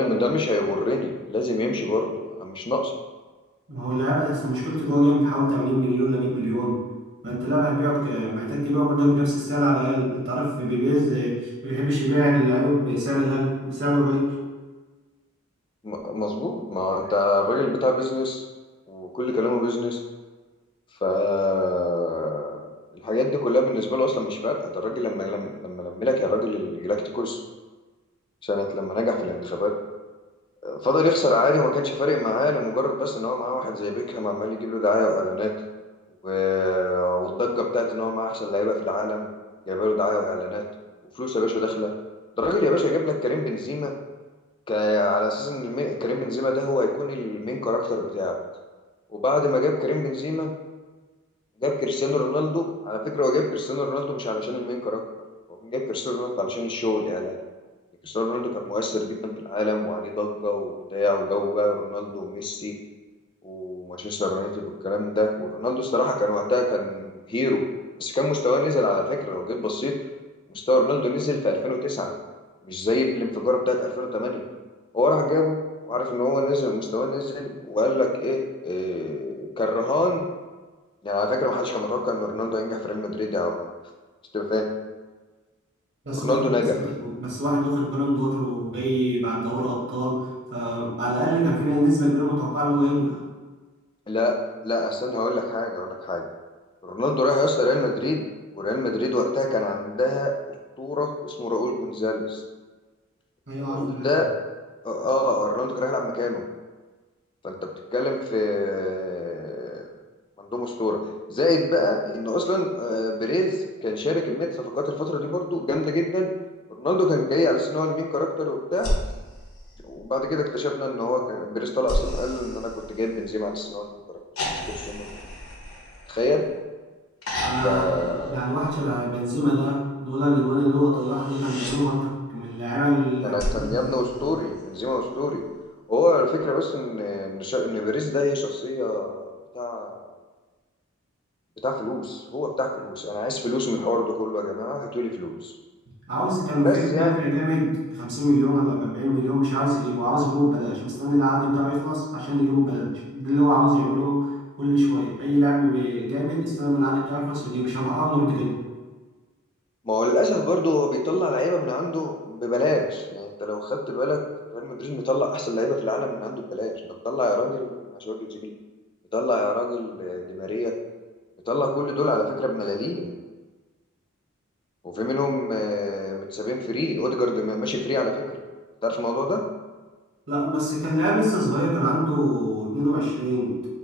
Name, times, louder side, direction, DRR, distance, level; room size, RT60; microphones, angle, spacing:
voice 1, 0.0-2.9 15.8-18.4 18.9-20.0 21.0-22.7 22.9-27.4 28.4-29.7 30.6-35.5 36.2-39.3 39.7-40.7 41.2-41.9 42.4-43.9 44.7-48.4 49.1-50.5 51.6-55.0 55.5-57.4 58.0-59.2 59.5-62.8 63.4-67.6 68.0-70.0 70.7-72.1 72.6-74.4 74.9-80.3 81.0-83.7 84.3-84.7 86.1-86.9 94.1-96.2 96.8-98.3 98.5-102.4 103.7-104.3 104.8-106.5 107.4-109.8 110.4-111.0 111.3-116.3 116.7-119.0 119.9-124.0 124.7-125.2 126.1-126.5 127.6-128.4 133.2-135.5 135.9-140.2 141.6-145.5 146.6-147.2 159.9-164.2 164.5-166.7 167.0-168.1 168.4-168.5 169.1-170.7 171.5-173.1 174.8-178.4 178.8-179.4, left 2 dB, 25° left, 3 dB, 0.4 m, -25 dB
voice 2, 3.7-6.8 7.2-14.3 86.0-86.4 86.7-93.2 103.5-104.0 127.4-133.9 146.1-158.6 180.3-183.7, equal, 55° right, -6 dB, 1.3 m, -23 dB
sound 1, 118.8-120.4 121.9-123.5 124.4-126.6 127.2-129.0 131.0-131.8 133.4-134.9 136.4-136.5, left 1 dB, 75° left, 1.0 m, -32 dB
4.4 x 2.0 x 4.3 m, 1.3 s
head